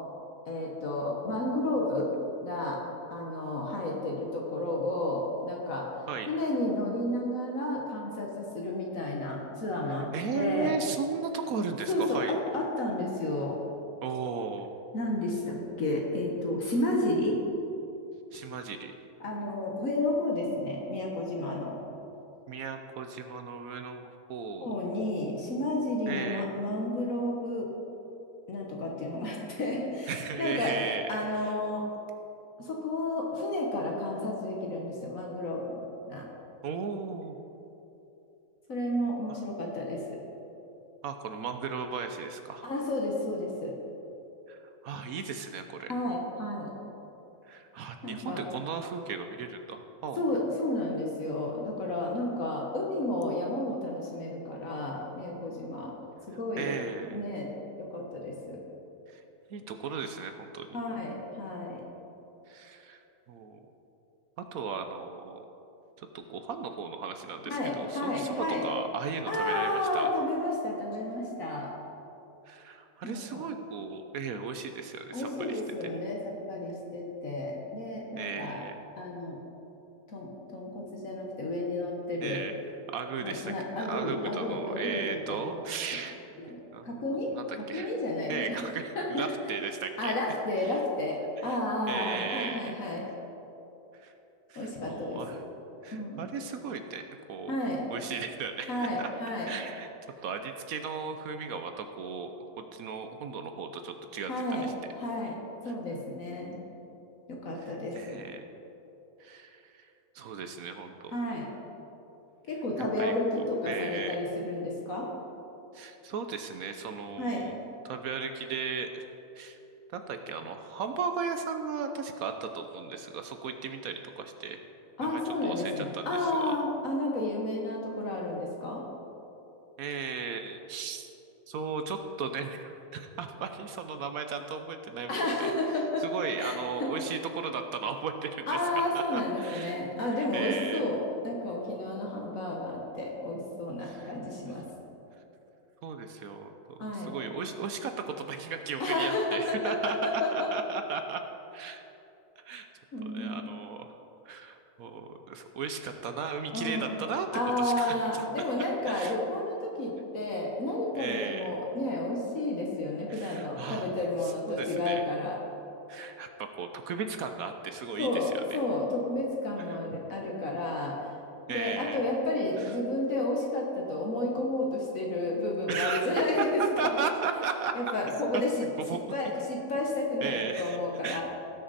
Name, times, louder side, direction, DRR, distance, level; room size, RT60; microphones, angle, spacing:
voice 1, 0.4-2.1 2.4-2.8 3.1-5.9 6.3-10.7 11.9-13.6 14.9-17.4 19.2-21.8 24.6-27.7 28.5-30.8 31.1-31.8 32.6-36.3 38.7-40.0 42.6-43.7 45.9-46.7 48.0-48.4 50.2-55.9 56.3-56.8 57.1-57.5 57.8-58.6 60.7-61.8 67.5-68.6 69.3-71.7 73.0-73.4 75.1-78.6 79.0-79.4 80.1-82.4 83.2-85.6 86.4-88.6 88.9-89.3 90.0-93.1 94.5-95.2 95.9-96.2 97.5-97.8 98.7-99.5 104.3-104.7 105.0-105.4 105.6-106.6 107.3-108.2 111.1-111.5 112.5-115.1 117.2-117.4 125.0-128.8 135.1-136.0 136.4-136.9 138.5-141.0 141.2-144.7 146.8-147.2 148.8-150.5 152.9-153.5 156.5-156.9 157.3-165.4 168.0-171.0 171.5-176.9 177.7-178.6 179.1-181.2, left 1 dB, 60° left, -1 dB, 1.6 m, -31 dB
voice 2, 9.9-12.4 14.0-14.7 18.3-18.9 22.5-24.7 26.1-26.5 30.1-31.5 36.6-37.4 39.3-39.4 41.0-42.7 44.5-44.6 44.8-45.9 47.4-50.3 56.6-57.2 59.1-59.2 59.5-60.8 62.5-63.0 63.3-63.7 64.5-65.5 66.0-70.1 72.5-75.6 78.2-78.8 82.2-82.5 82.9-86.2 86.7-86.9 87.3-87.9 88.3-90.1 90.6-90.8 91.4-91.6 91.9-92.8 93.9-94.1 94.5-95.4 95.8-97.0 97.3-97.6 97.9-99.1 99.5-99.9 100.2-104.6 107.6-108.4 109.2-109.9 110.1-111.1 112.8-114.1 115.7-117.6 117.8-119.0 119.4-119.6 119.9-124.6 125.0-126.6 129.8-131.1 131.5-135.5 136.0-138.6 138.9-139.8 140.3-140.8 143.8-144.1 145.8-151.2 151.5-151.8 152.4-152.7 153.1-153.9 154.2-158.2 158.6-159.2 160.9-161.4 163.1-164.0 164.5-165.0 165.9-168.4 169.7-170.0 171.5-172.0 172.6-172.8 175.7-176.1 176.4-177.7 178.3-179.0 180.2-180.8 181.0-181.2, right 5 dB, 70° right, 7 dB, 1.1 m, -36 dB
17.5 x 6.5 x 4.1 m, 2.9 s
omnidirectional pair, 1.7 m